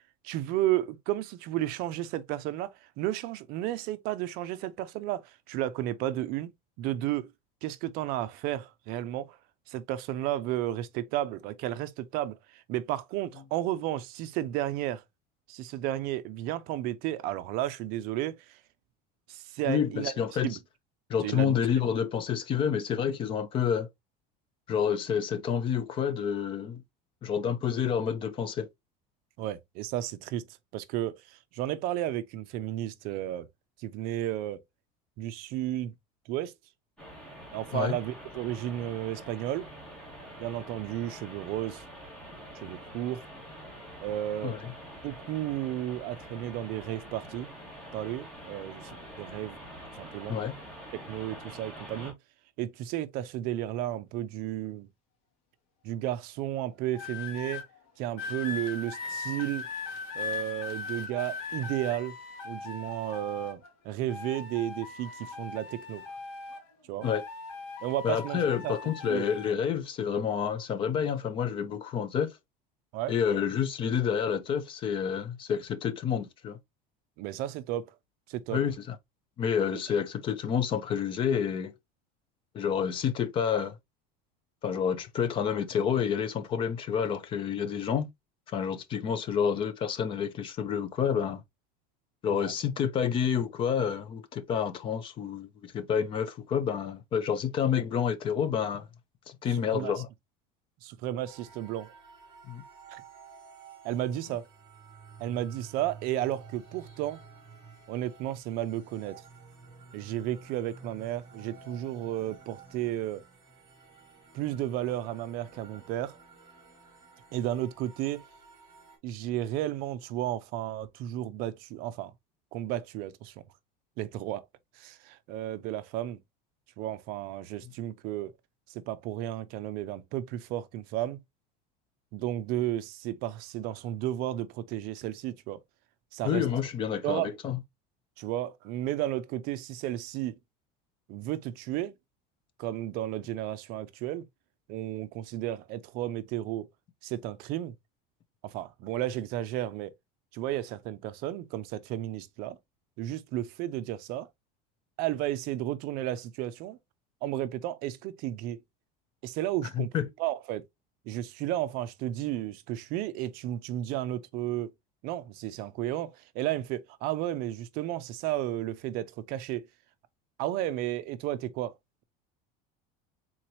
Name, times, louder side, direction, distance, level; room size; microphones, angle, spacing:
voice 1, 0.2-6.5 6.8-7.3 7.6-9.4 9.7-15.0 15.5-18.6 19.3-20.1 20.4-20.6 21.2-21.6 29.4-30.4 30.7-33.5 33.8-34.6 35.2-35.9 36.3-36.5 37.5-39.7 40.4-41.8 42.6-43.2 44.0-44.6 45.0-47.5 47.9-48.9 49.2-49.6 50.0-50.4 51.1-52.1 52.6-54.9 55.8-57.6 58.0-59.7 60.1-62.1 62.4-66.0 66.9-67.1 67.8-69.3 72.9-73.2 77.2-77.9 78.3-78.6 92.3-92.5 99.5-99.9 100.8-101.9 102.9-103.0 103.8-104.5 105.2-107.2 107.9-109.2 109.9-113.2 114.3-116.2 117.3-118.2 119.0-122.1 122.5-123.4 124.0-124.4 124.8-126.2 126.8-128.3 128.7-131.2 132.1-135.6 136.1-136.5 137.0-137.3 138.2-140.3 141.1-141.9 142.6-144.3 144.7-146.7 147.0-147.7 148.4-149.9 150.3-152.6 153.0-154.3 155.0-156.8 157.2-158.6 159.2-159.9 160.2-160.6 161.1-164.7 165.0-169.6 170.4-171.7, right 13 dB, 45° right, 0.5 m, -33 dB
voice 2, 19.7-20.6 21.1-23.9 24.7-26.8 27.2-28.7 37.7-38.0 44.4-44.7 50.3-50.6 67.0-67.2 68.0-72.4 73.1-76.6 78.5-79.0 79.4-81.7 82.5-83.8 84.6-88.1 88.5-91.4 92.2-98.9 99.3-100.1 102.5-102.6 136.2-137.6 159.7-160.1, left 8 dB, 25° left, 0.5 m, -29 dB
sound 1, 37.0-52.1, equal, 5° left, 1.7 m, -46 dB
sound 2, 56.9-57.6 58.2-63.7 64.1-66.7 67.0-69.5 70.3-70.6, left 4 dB, 60° left, 1.8 m, -39 dB
sound 3, 101.2-119.0, right 5 dB, 20° right, 2.9 m, -52 dB
4.6 x 3.9 x 2.8 m
cardioid pair, 175°, 21 cm